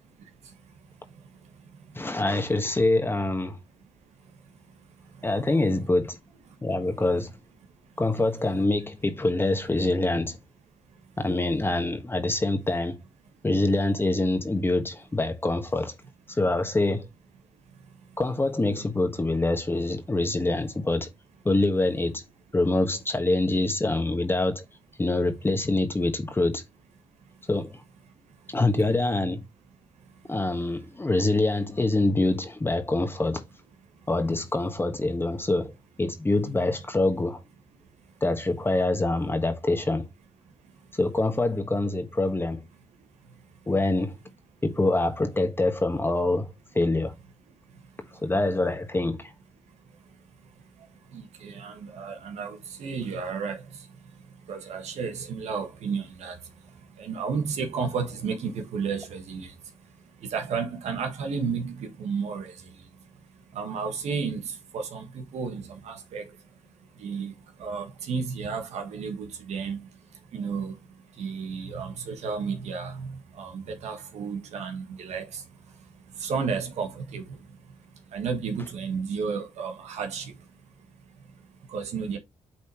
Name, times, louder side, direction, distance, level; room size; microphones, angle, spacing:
voice 1, 0.2-2.1 4.2-5.5 17.6-18.2 28.3-28.9 30.0-30.4 33.9-34.1 38.0-38.1 40.6-41.0 43.0-43.6 47.7-48.2 49.9-80.5 81.0-82.2, right 5 dB, 75° right, 1.5 m, -34 dB
voice 2, 1.9-3.6 5.2-6.2 6.6-7.4 8.0-10.4 11.2-13.0 13.4-15.9 16.3-17.1 18.2-21.1 21.4-22.2 22.5-24.6 25.0-26.6 27.5-27.8 28.5-29.4 30.3-33.4 34.1-37.4 38.2-40.1 41.0-42.7 43.7-44.1 44.6-47.1 48.1-49.3, left 2 dB, 20° left, 1.4 m, -25 dB
8.5 x 4.2 x 3.0 m
cardioid pair, 75°, 11 cm